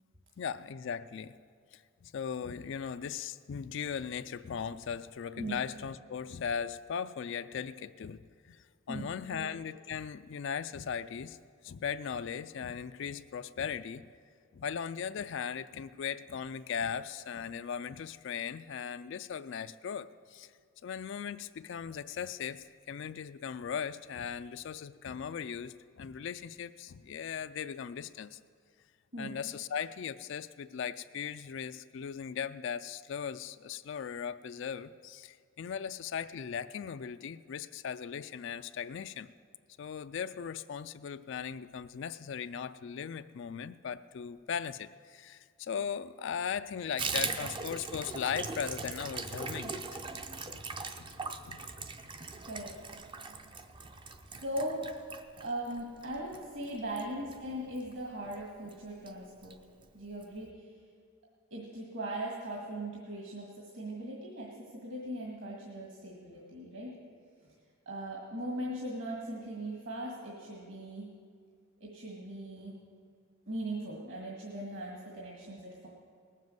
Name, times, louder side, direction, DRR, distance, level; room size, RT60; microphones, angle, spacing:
voice 1, 0.4-1.3 1.7-11.4 11.6-14.1 14.5-20.5 20.8-28.4 29.2-39.3 39.8-50.0 50.5-50.6 51.0-51.1 51.4-51.6, left 7 dB, 55° left, 12 dB, 0.3 m, -38 dB
voice 2, 8.9-9.5 29.1-29.3 52.4-52.7 54.3-59.6 59.9-60.7 61.5-66.9 67.9-71.1 71.8-72.8 73.5-75.9, right 1 dB, 60° right, -3 dB, 1.9 m, -39 dB
Water tap faucet / Bathtub (filling or washing), 47.0-57.9 58.2-58.4 58.7-58.8 59.1-59.6 59.8-59.9 60.2-60.3, right 4 dB, 20° right, 0.5 m, -40 dB
18.5 x 7.4 x 7.8 m, 2.1 s
head